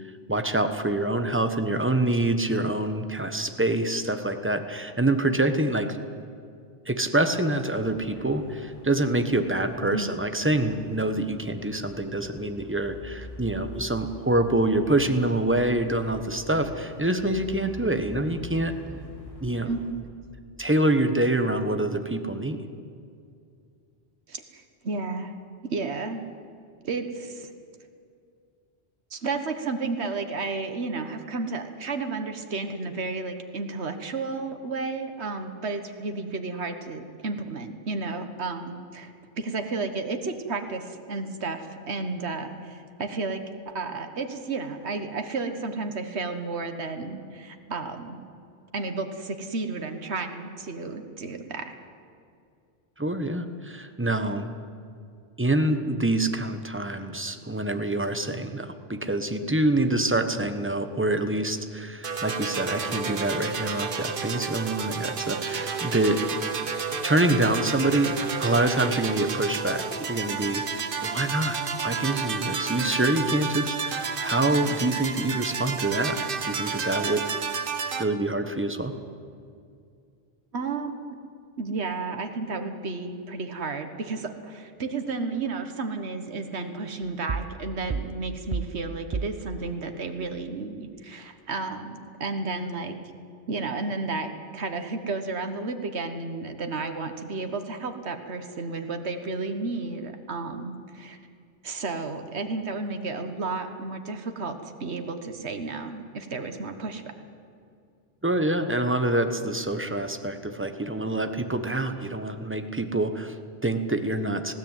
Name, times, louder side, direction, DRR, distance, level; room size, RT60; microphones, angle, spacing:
voice 1, 0.3-6.0 6.9-18.7 19.4-19.8 20.6-22.6 53.0-54.5 55.4-66.4 67.0-77.2 78.0-78.9 108.2-114.5, right 1 dB, 10° right, 7 dB, 1.2 m, -26 dB
sound 1, 7.8-19.9, left 1 dB, 30° left, 2.9 m, -45 dB
voice 2, 9.8-10.2 19.6-20.1 24.3-25.3 25.7-26.3 26.8-27.5 29.1-48.2 48.7-51.7 80.5-81.0 81.6-92.9 93.5-101.2 101.6-107.0, right 3 dB, 85° right, 6 dB, 1.6 m, -32 dB
sound 2, 62.0-78.0, right 5 dB, 55° right, 1.2 m, -31 dB
sound 3, 87.3-87.6 87.9-88.9 89.1-89.5, right 5 dB, 35° right, 0.5 m, -31 dB
19.5 x 17.0 x 9.1 m, 2.4 s
omnidirectional pair, 1.1 m